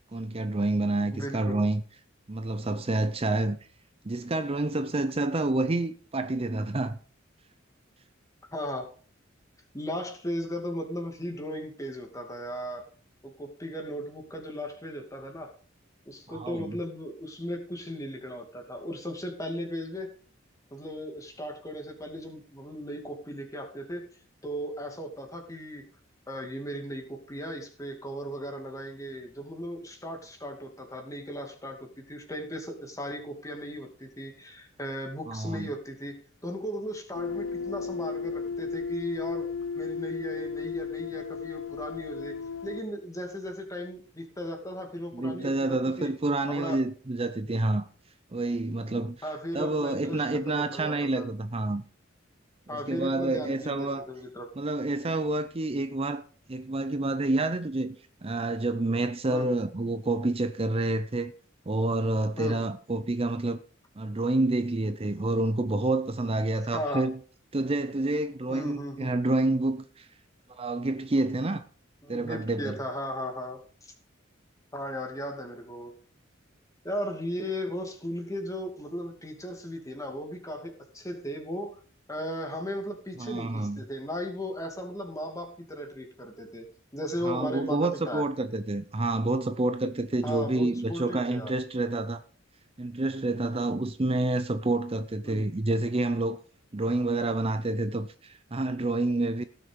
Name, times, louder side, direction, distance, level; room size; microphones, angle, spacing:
voice 1, 0.1-1.8 2.3-3.6 4.0-7.0 16.3-16.8 35.3-35.7 45.1-47.9 48.3-49.3 49.5-51.8 52.7-54.1 54.6-56.2 56.5-58.0 58.2-61.3 61.7-63.6 64.0-67.2 67.5-70.1 70.5-71.6 72.1-72.8 83.2-83.8 87.2-92.2 92.8-96.4 96.7-99.4, right 2 dB, 30° right, 0.6 m, -28 dB
voice 2, 1.1-1.6 8.5-8.9 9.7-12.9 13.2-15.5 16.1-20.1 20.7-24.1 24.4-25.9 26.3-36.2 36.4-39.5 39.8-42.3 42.6-46.1 46.5-46.8 49.2-51.3 52.7-54.5 59.3-59.5 62.4-62.6 66.7-67.1 68.5-69.2 72.0-73.9 74.7-75.9 76.8-81.8 82.1-86.7 86.9-88.3 90.2-91.5 95.2-95.5, equal, 15° left, 2.4 m, -36 dB
sound 1, 37.1-42.8, left 5 dB, 80° left, 0.7 m, -34 dB
17.0 x 6.7 x 5.2 m
head